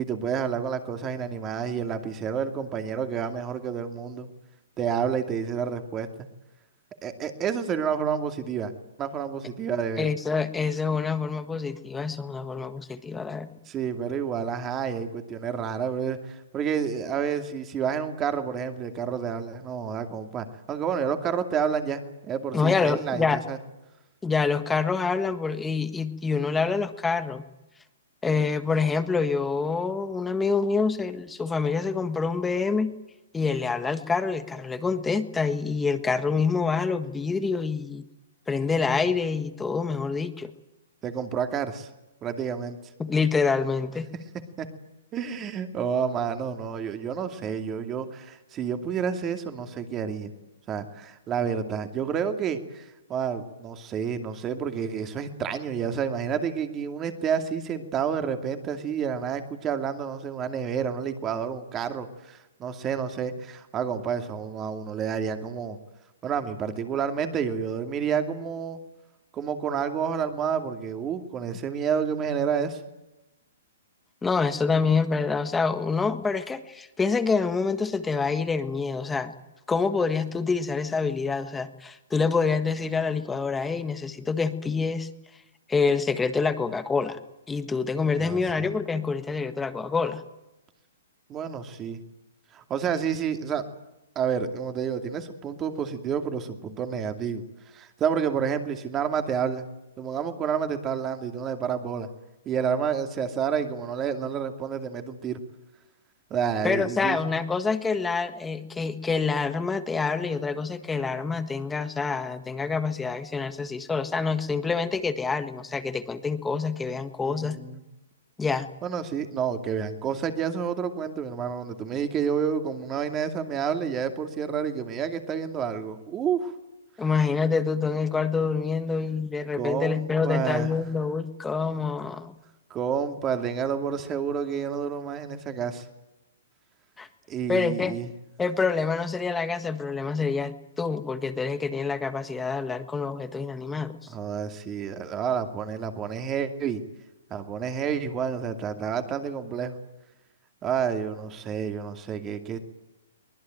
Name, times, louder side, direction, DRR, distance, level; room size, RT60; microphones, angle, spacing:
voice 1, 0.0-4.3 4.8-6.1 7.0-8.7 9.0-10.1 13.7-23.6 41.0-41.9 42.2-42.8 44.6-44.7 45.1-50.3 50.7-65.8 66.2-68.8 69.3-72.8 88.2-88.7 91.3-92.0 92.5-93.6 94.2-97.4 97.7-99.6 100.0-102.1 102.5-105.4 106.3-107.2 117.2-117.8 118.8-126.5 129.6-130.7 132.7-135.8 137.3-138.1 144.1-146.8 147.3-149.7 150.6-152.6, right 7 dB, 20° right, 7 dB, 2.5 m, -29 dB
voice 2, 10.0-13.5 22.5-23.4 24.2-27.5 28.2-32.9 33.3-38.0 38.5-40.5 43.0-44.1 74.2-79.3 79.7-85.1 85.7-87.2 87.5-90.2 106.6-117.6 118.4-118.7 127.0-132.4 137.0-137.1 137.5-138.0 138.4-144.1, left 4 dB, 10° left, 10 dB, 1.5 m, -26 dB
23.5 x 20.0 x 9.1 m, 0.98 s
hypercardioid pair, 160°, 0 cm